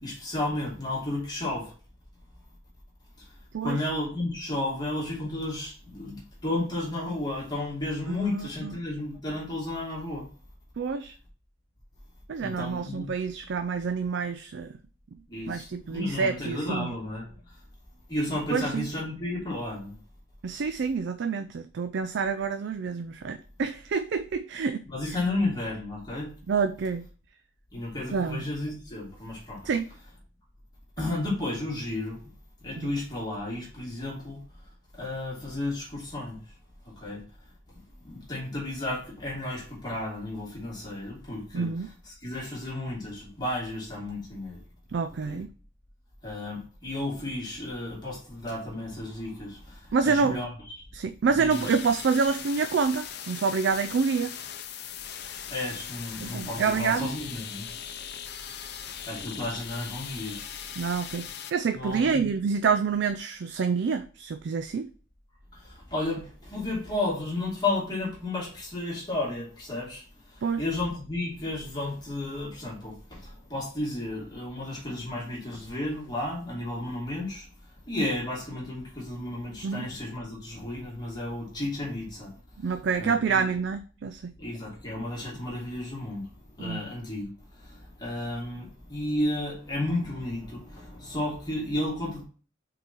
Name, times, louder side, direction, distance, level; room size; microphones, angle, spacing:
voice 1, 0.0-1.7 3.6-10.3 12.4-13.1 15.3-17.3 18.1-19.9 24.9-26.3 27.7-29.6 31.0-32.2 32.6-34.4 35.0-36.4 37.0-37.2 38.0-41.7 42.1-44.6 45.2-45.4 46.2-49.6 50.0-50.5 51.4-51.7 55.5-57.7 59.1-60.5 61.7-62.3 65.9-66.2 66.5-70.0 70.6-77.4 77.9-82.3 83.0-83.5 84.4-86.3 86.6-87.3 88.0-92.2, left 2 dB, 20° left, 2.5 m, -32 dB
voice 2, 3.5-3.9 8.1-8.7 10.8-11.1 12.3-14.7 15.5-16.9 18.5-18.9 20.4-24.8 26.5-27.1 28.1-28.5 29.6-29.9 32.8-32.9 41.5-41.9 44.9-45.5 49.9-50.4 50.9-54.3 56.2-57.1 60.8-64.9 70.4-70.6 79.6-79.9 82.6-84.3 86.6-86.8, right 5 dB, 65° right, 0.4 m, -27 dB
sound 1, 51.5-61.5, left 9 dB, 60° left, 0.6 m, -40 dB
5.5 x 3.9 x 4.5 m
head